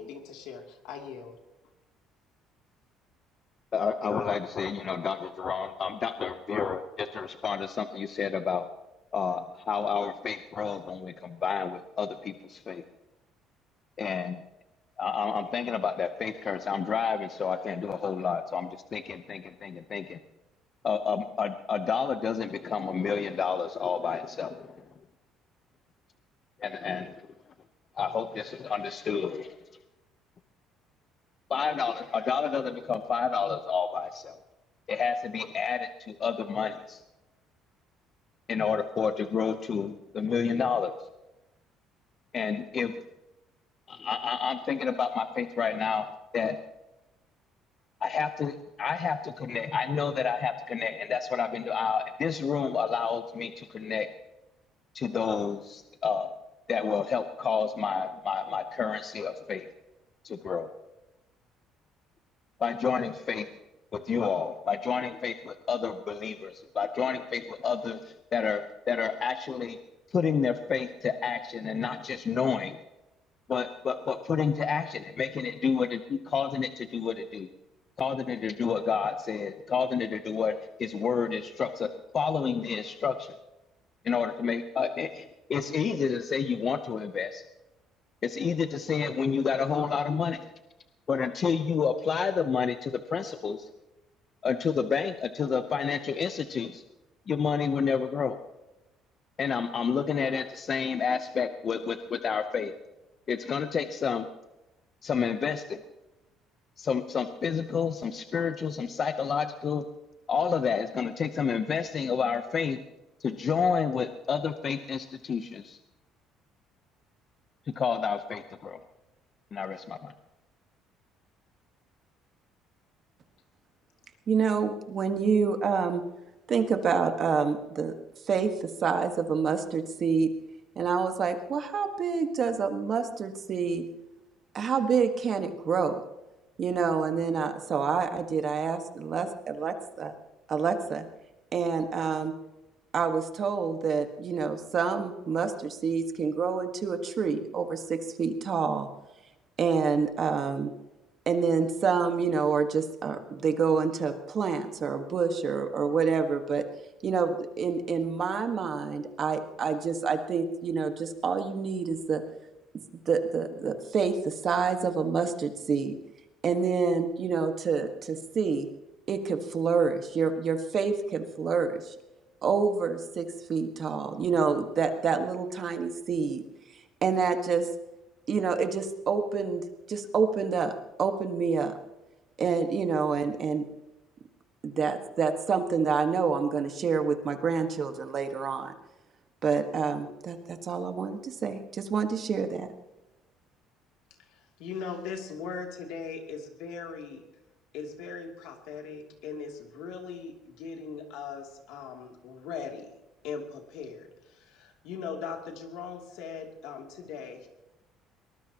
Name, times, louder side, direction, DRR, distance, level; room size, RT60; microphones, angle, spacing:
voice 1, 0.0-1.3 194.2-197.2 197.7-202.9 203.2-207.5, left 6 dB, 85° left, 2 dB, 2.8 m, -40 dB
voice 2, 3.7-8.7 9.1-12.8 14.0-14.4 15.0-20.2 20.8-24.8 26.6-27.1 28.0-29.6 31.5-34.4 34.9-37.0 38.5-40.9 42.3-42.9 43.9-46.1 46.3-46.6 48.0-54.1 54.9-56.3 56.7-59.7 60.2-60.7 62.6-63.5 63.9-69.8 70.1-72.8 73.5-77.5 78.0-83.3 84.0-87.4 88.2-90.4 91.1-93.7 94.4-96.8 97.3-98.4 99.4-102.7 103.3-104.3 105.0-105.8 106.8-109.8 110.3-112.8 113.2-115.8 117.7-118.8 119.5-120.1, left 6 dB, 35° left, 9 dB, 0.8 m, -30 dB
voice 3, 124.3-126.0 126.5-127.9 128.3-130.3 130.7-133.8 134.5-136.0 136.6-140.1 140.5-141.0 141.5-142.3 142.9-148.9 149.6-150.7 151.3-156.6 157.0-162.2 163.0-165.9 166.4-168.7 169.1-171.9 172.4-176.4 177.0-177.6 178.3-180.7 181.0-181.7 182.4-183.6 184.6-188.7 189.4-192.7, right 5 dB, 40° right, 7 dB, 1.5 m, -28 dB
23.0 x 19.5 x 3.0 m, 0.99 s
cardioid pair, 140°, 0 cm